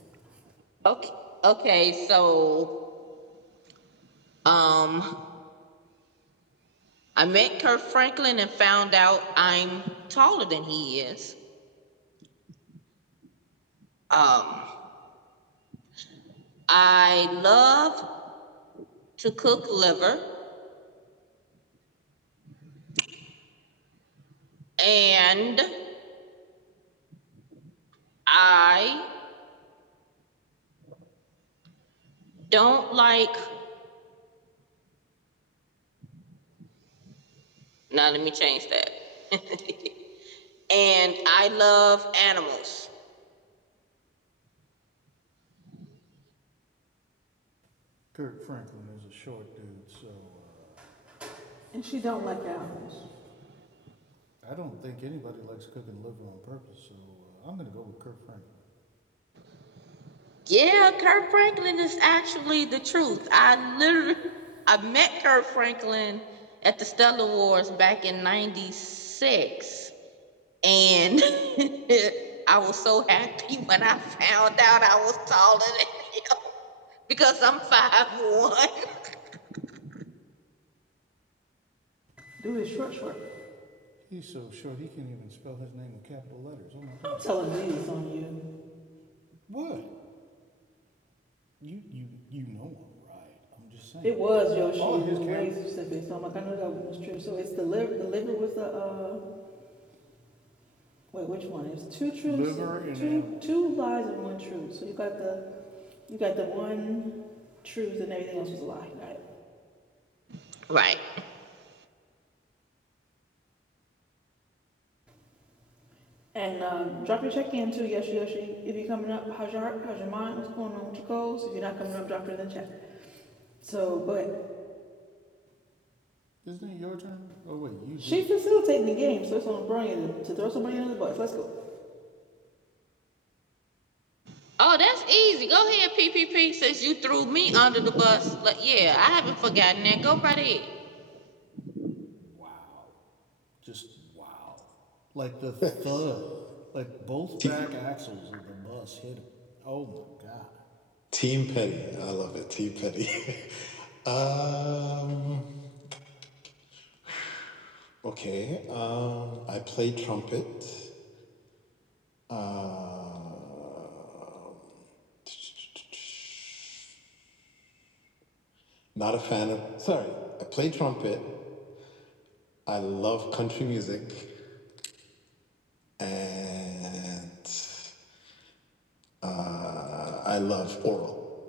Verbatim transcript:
Okay, okay, so um, I met Kirk Franklin and found out I'm taller than he is. Um, I love to cook liver, and I don't like, now let me change that. And I love animals. Kirk Franklin is a short dude, so... Uh, and she don't like animals. I don't think anybody likes cooking liver on purpose, so uh, I'm going to go with Kirk Franklin. Yeah, Kirk Franklin is actually the truth. I literally, I met Kirk Franklin at the Stellar Wars back in ninety-six, and I was so happy when I found out I was taller than him, because I'm five one. Dude is short, short. He's so short he can't even spell his name with capital letters. Oh my God. I'm telling you it's on you. What? You you you know I'm right. I'm just saying. It was Yoshi. Oh, his way specific. So I'm like, I know that was true. So it's the liver. The liver was the uh. Wait, which one? It's two truths. Liver and two two lies and one truth. So you got the you got the one truth and everything else was a lie, right? Right. And um, drop your check-in too, Yoshi Yoshi. If you're coming up, how's your heart? How's your mind? What's going on with your goals? If you're not coming up, drop it in the chat. So, go ahead. Isn't it your turn? Oh, wait, you do. She's facilitating the game, so it's on Brian to throw somebody under the bus. Let's go. Oh, that's easy. Go ahead, P P P, since you threw me under the bus. Like, yeah, I haven't forgotten that. Go right ahead. Wow. Just like the thud, like both back axles of the bus hit him. Oh my God. Team Petty, I love it. Team Petty. um. Okay. Um. I play trumpet. Um. Not a fan of. Sorry, I play trumpet. I love country music. And uh, I love oral.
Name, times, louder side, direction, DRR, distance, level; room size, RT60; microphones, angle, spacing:
voice 1, 1.4-2.7 4.4-5.1 7.2-9.8 10.1-11.3 14.1-14.7 16.7-17.9 19.2-20.2 24.8-25.7 28.3-29.1 32.5-33.5 37.9-38.9 39.3-39.6 40.7-42.9 60.5-64.3 64.7-66.2 66.6-69.9 70.6-72.1 72.5-75.8 76.1-76.4 77.2-79.0 79.8-80.0 110.7-111.0 134.6-140.7 141.7-142.1, right 5 dB, 75° right, 13 dB, 1.0 m, -21 dB
voice 2, 48.1-51.3 54.4-58.5 84.1-87.2 89.5-89.9 91.6-94.1 94.8-95.5 102.3-103.5 126.4-128.2 142.2-143.0 143.6-144.7 145.1-146.3 146.7-149.2 149.6-150.6, right 2 dB, 45° right, 6 dB, 1.6 m, -39 dB
voice 3, 51.7-52.9 82.2-83.5 87.0-88.3 94.0-95.5 95.8-99.2 101.1-102.4 103.0-105.4 106.1-107.1 107.6-109.2 116.3-122.6 123.0-123.2 123.6-124.3 128.0-131.5, equal, 5° right, -1 dB, 3.1 m, -30 dB
voice 4, 145.6-146.0 147.4-147.5 151.1-155.5 156.7-160.9 162.3-164.6 165.3-165.7 165.9-166.9 169.0-170.2 170.5-171.2 171.8-172.0 172.7-174.3 176.0-177.9 178.2-178.4 179.2-181.1, left 1 dB, 30° left, 6 dB, 1.6 m, -32 dB
25.0 x 24.0 x 8.8 m, 2.1 s
head